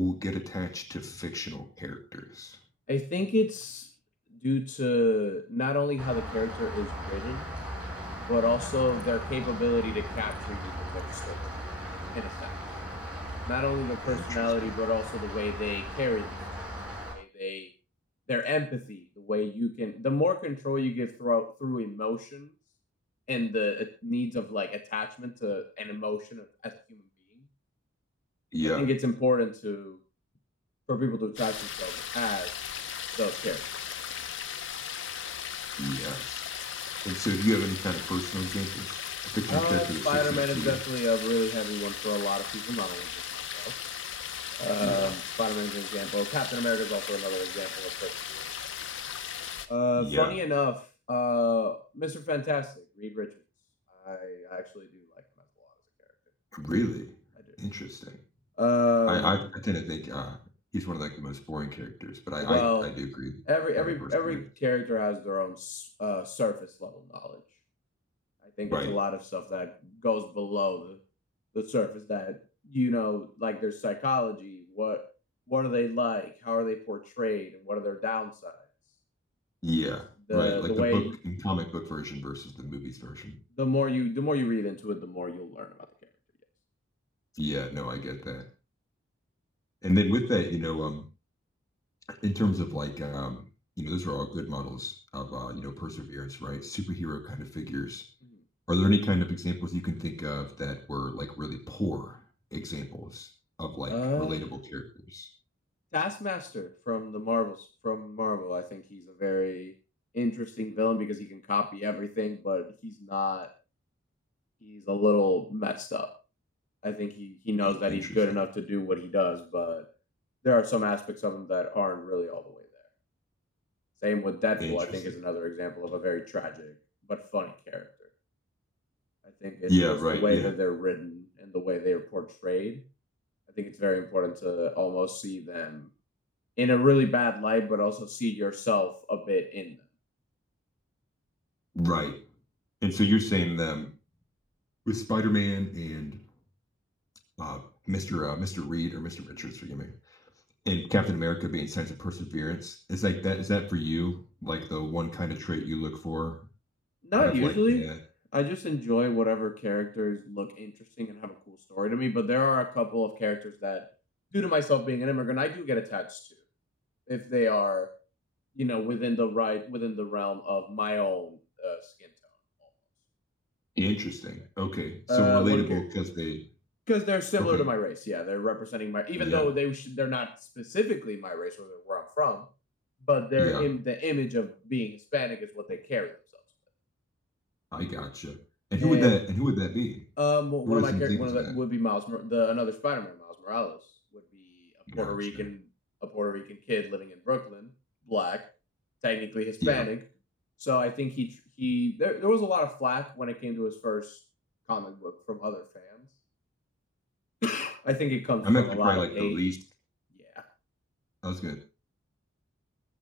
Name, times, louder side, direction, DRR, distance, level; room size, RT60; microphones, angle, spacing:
voice 1, 0.0-2.6 14.0-14.7 28.5-28.9 35.8-36.5 37.0-39.0 39.3-40.8 44.8-45.1 50.0-50.3 56.5-57.1 57.6-58.2 59.1-60.4 60.7-63.4 63.8-64.4 68.6-68.9 79.6-80.1 80.3-83.4 87.4-88.4 89.8-91.0 92.1-93.4 93.8-98.0 98.7-102.2 102.5-103.3 103.6-105.3 117.6-118.2 124.6-125.0 129.7-130.5 141.7-142.2 142.8-143.9 144.9-146.2 147.4-149.9 150.7-156.4 157.1-158.0 173.8-176.4 177.4-177.7 179.2-179.4 183.4-183.7 187.7-188.4 188.7-190.0 190.7-191.5 194.9-195.5 199.6-199.8 208.4-209.6 211.2-211.6, left 1 dB, 15° left, 4 dB, 2.2 m, -30 dB
voice 2, 2.9-3.9 4.4-7.4 8.3-11.5 12.1-12.5 13.4-16.3 17.1-17.7 18.3-22.5 23.3-26.7 28.8-30.0 30.9-32.5 33.2-33.6 39.5-43.1 43.5-43.7 44.6-48.5 49.7-53.3 54.0-54.9 58.6-59.3 62.4-62.9 63.5-67.4 68.6-69.7 70.0-71.0 71.5-72.4 72.7-75.0 75.5-78.6 80.3-81.1 83.6-85.7 103.9-104.5 105.9-109.7 110.1-113.5 114.6-116.1 116.8-119.8 120.4-122.6 124.0-126.7 127.1-127.8 129.4-129.7 130.1-132.8 133.6-135.9 136.6-139.8 157.0-157.9 158.3-160.7 161.0-163.8 164.3-166.2 167.1-167.9 168.6-171.9 175.1-175.8 176.9-180.3 180.6-182.4 183.1-186.1 188.8-189.2 190.2-193.8 195.0-195.6 196.1-197.7 198.1-198.4 199.0-200.0 200.6-204.2 204.7-206.0 207.4-209.4, left 2 dB, 40° left, 8 dB, 0.9 m, -29 dB
Rain, 6.0-17.1, equal, 5° right, 7.8 m, -37 dB
Waterfall Small B, 31.4-49.7, left 9 dB, 70° left, 1.6 m, -37 dB
20.5 x 14.5 x 2.8 m, 0.30 s
head